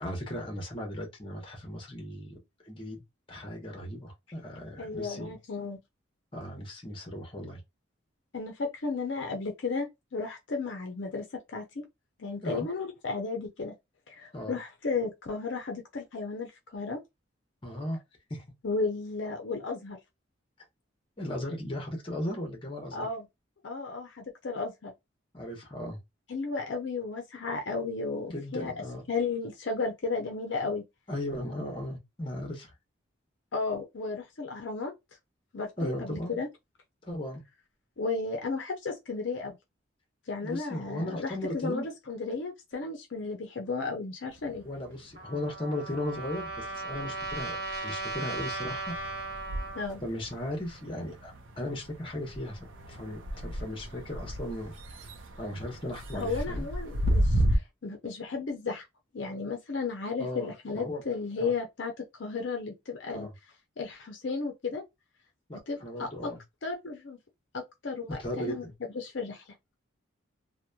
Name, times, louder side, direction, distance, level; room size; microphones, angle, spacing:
voice 1, 0.0-2.4 2.7-3.0 3.3-5.3 6.3-7.6 12.4-12.7 14.3-14.6 17.6-18.0 18.3-18.4 21.2-23.1 25.3-26.0 28.3-29.0 31.1-32.7 35.8-36.4 37.0-37.4 40.4-41.9 44.6-47.6 47.8-49.0 50.0-54.7 55.4-56.7 60.2-61.0 61.4-61.5 63.1-63.3 65.5-66.4 68.1-68.7, left 1 dB, 25° left, 0.9 m, -36 dB
voice 2, 4.8-5.8 8.3-11.8 12.2-13.8 14.1-17.0 18.6-20.0 22.9-23.3 23.6-24.9 26.3-30.8 33.5-34.9 35.5-36.5 38.0-39.6 40.3-44.6 49.7-50.0 56.1-58.9 59.1-63.3 63.8-64.8 65.7-66.3 66.6-67.2 67.5-68.6 68.9-69.7, left 4 dB, 60° left, 0.5 m, -34 dB
sound 1, 44.3-45.5 45.9-57.6, equal, 70° right, 0.6 m, -34 dB
Trumpet, 45.1-49.8, right 3 dB, 55° right, 1.1 m, -37 dB
2.9 x 2.2 x 2.2 m
head